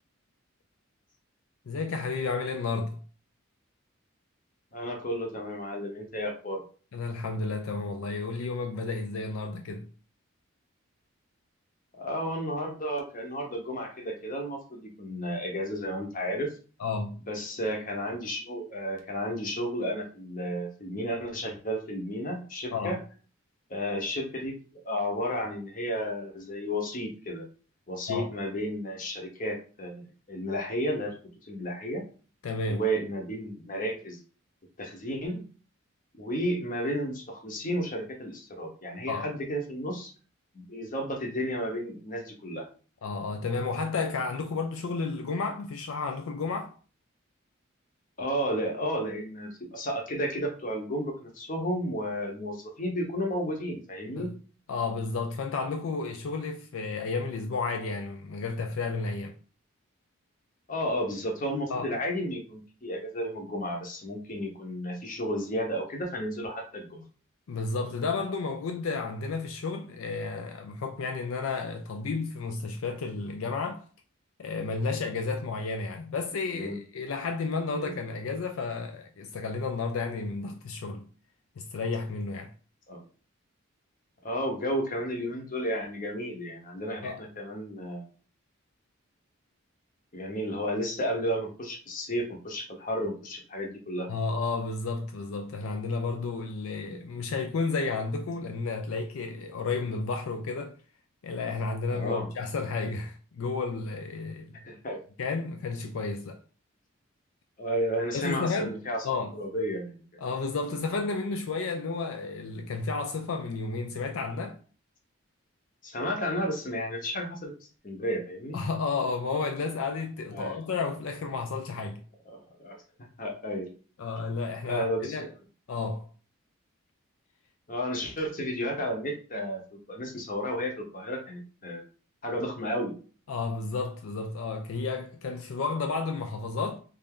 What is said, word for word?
ازيك يا حبيبي؟ عامل ايه النهارده؟ انا كله تمام يا معلم، انت ايه اخبارك؟ انا الحمد لله تمام والله. يقول لي يومك بدأ ازاي النهارده كده؟ اه النهارده كان النهارده الجمعه كده كده المفروض يكون اجازه زي ما انت عارف. اه. بس آه، كان عندي شغل آه، كان عندي شغل انا في ال- في المينا، انا شغال في المينا في شركه. اه. آه، الشركه دي بتبقى عباره عن ان هي زي وسيط كده، وسيط اه. ما بين الشركات آه، الملاحيه اللي هي الخطوط الملاحيه، تمام. وما بين مراكز التخزين، وما بين المستخلصين وشركات الاستيراد. يعني هي اه. حد كده في النص بيظبط الدنيا ما بين الناس دي كلها. اه. اه تمام. وحتى كان عندكم برضو شغل الجمعة؟ مفيش راحة عندكم الجمعة؟ اه لا اه لان بتبقى ص- كده كده بتوع الجمرك نفسهم والموظفين بيكونوا موجودين، فاهمني. ب- اه بالظبط. فانت عندكم الشغل في ايام الاسبوع عادي يعني من غير تفريع بين الايام؟ اه اه بالظبط، هو المفروض اه. العادي انه يكون في اجازه يوم الجمعه، بس ممكن يكون في شغل زياده او كده فننزله حتى الجمعه. بالظبط، ده برضو موجود عندنا في الشغل، آه، بحكم يعني ان انا طبيب في مستشفيات الجامعة. آه، ملناش اجازات معينه يعني، بس مم. الى حد ما النهارده كان اجازه فاستغلينا النهارده يعني من ضغط الشغل نستريح منه يعني. اه اه والجو كمان اليومين دول يعني جميل، يعني عندنا احنا اه. كمان جميل، اللي هو لسه قبل بقى ما نخش في الصيف ونخش في الحر ونخش في الحاجات دي كلها. اه. آه، بالظبط بالظبط. احنا عندنا برضو اللي مش هيكون زي عندكم لان هتلاقيك قريب من البحر وكده. لا احنا عندنا الجو اه مش احسن حاجه جوه ال- كان ما كانش كويس، لا. آه، انا بس سامع اصلا ان استفاد. في عاصفه اه. ترابيه يعني كده. اه بالظبط، استفدنا منه شويه ان هو اللي كان فيه عاصفه من يومين، سمعت عنها؟ سمعت عنها بس ما يعني مفيش حاجه حصلت في اسكندريه، فاهمني. اه. آه، ما هو الناس قعدت ايوه تقاطع وفي الاخر ما حصلش حاجه. آه، ايوه. اه لا احنا لا لا بس عندنا. اه. آه، انا شفت فيديوهات على النت، آه، في الق- الناس مصوراها وهي في القاهره، كانت آه، حاجه ضخمه قوي. اه بالظبط بالظبط. اه هي كانت في واخده بعض المحافظات.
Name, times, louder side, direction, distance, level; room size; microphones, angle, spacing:
voice 1, 1.7-3.0 6.9-9.9 16.8-17.2 22.7-23.0 28.1-28.3 32.4-32.8 39.1-39.3 43.0-46.7 54.1-54.3 54.7-59.3 61.7-61.9 67.5-73.8 74.4-81.1 81.6-82.5 87.0-87.2 94.1-100.8 101.2-104.6 105.2-106.4 108.1-109.4 110.2-114.6 118.5-122.0 124.0-125.3 125.7-126.1 133.3-136.8, left 4 dB, 75° left, 0.4 m, -32 dB
voice 2, 4.7-6.6 12.0-16.5 17.3-23.0 23.7-24.5 24.8-27.5 27.9-31.1 31.4-32.1 32.7-34.2 34.8-35.4 36.1-40.1 40.5-42.6 48.2-54.3 60.7-67.0 76.5-76.8 77.8-77.9 82.9-83.0 84.2-88.0 90.1-94.1 96.8-97.0 101.9-102.3 104.6-105.0 107.6-109.0 109.3-110.2 115.8-117.5 117.8-118.6 120.3-120.6 122.3-122.8 123.2-123.7 124.7-125.3 127.7-131.8 132.2-132.9, equal, 40° left, 0.8 m, -32 dB
3.3 x 2.6 x 3.6 m
head